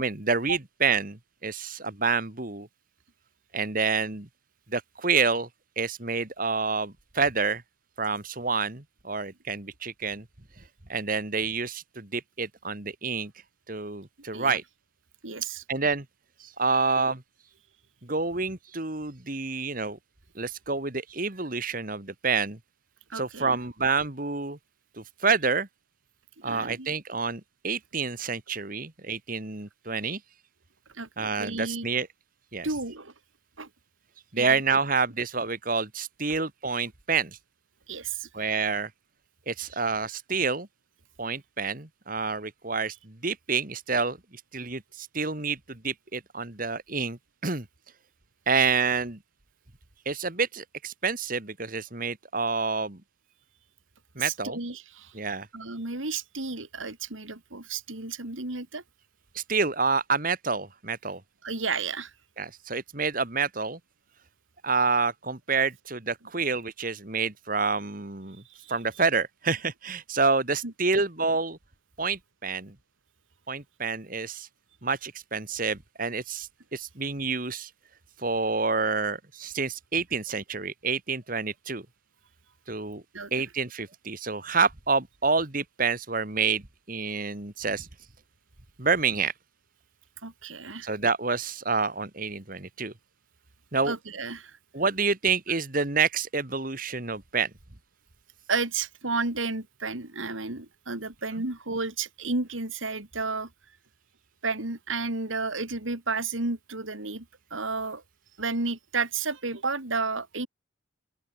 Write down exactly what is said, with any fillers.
I mean, the reed pen is a bamboo, and then the quill is made of feather from swan, or it can be chicken, and then they use to dip it on the ink to to Yeah. write. Yes. And then um going to the, you know let's go with the evolution of the pen. So Okay. from bamboo to feather, uh, I And think on eighteenth century, eighteen twenty, okay. uh, that's The near. Yes, two. they are The two. now have this what we call steel point pen, Yes. where it's a steel point pen, uh, requires dipping. Still still you still need to dip it on the ink, and it's a bit expensive because it's made of metal. Steel. Yeah, Uh, maybe steel. Uh, it's made up of steel, something like that. steel, uh, a metal metal. Uh, yeah, yeah. Yes, so it's made of metal, uh, compared to the quill, which is made from from the feather. So the steel ball point pen point pen is much expensive, and it's it's being used for since eighteenth century, eighteen twenty-two to Okay. eighteen fifty. So half of all the pens were made in, says, Birmingham. Okay. So that was uh, on eighteen twenty-two. Now, Okay. what do you think is the next evolution of pen? It's fountain pen. I mean, uh, the pen holds ink inside the pen, and uh, it will be passing through the nib. Uh, when it touches the paper, the ink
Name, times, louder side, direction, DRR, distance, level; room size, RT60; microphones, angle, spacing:
voice 1, 0.0-2.7 3.5-4.3 4.7-5.5 5.8-7.6 8.0-10.2 10.9-13.3 13.7-14.6 15.4-16.0 16.4-17.2 18.0-20.0 20.4-22.6 23.1-24.6 25.2-25.7 26.4-30.2 31.2-32.1 32.5-32.7 34.3-37.3 38.3-38.9 39.5-40.7 41.2-44.2 44.5-47.7 48.5-49.2 50.1-53.0 54.2-54.6 55.1-55.5 59.3-61.2 62.4-63.8 64.6-68.4 68.7-71.6 72.0-72.7 73.5-74.5 74.8-77.7 78.2-81.8 82.7-83.0 83.3-87.9 88.8-89.3 90.8-92.9 93.7-93.9 94.7-97.5, right 4 dB, 45° right, 2.1 m, -28 dB
voice 2, 15.2-15.6 23.1-23.6 26.4-26.9 30.9-31.9 32.6-33.1 33.6-33.7 34.4-34.5 37.9-38.3 54.2-55.1 55.5-58.8 61.4-62.1 68.6-68.7 70.6-70.7 83.1-83.3 90.2-90.9 93.9-94.6 98.5-103.5 104.4-107.2 107.5-108.0 108.4-110.5, right 3 dB, 75° right, 2.9 m, -32 dB
open air
head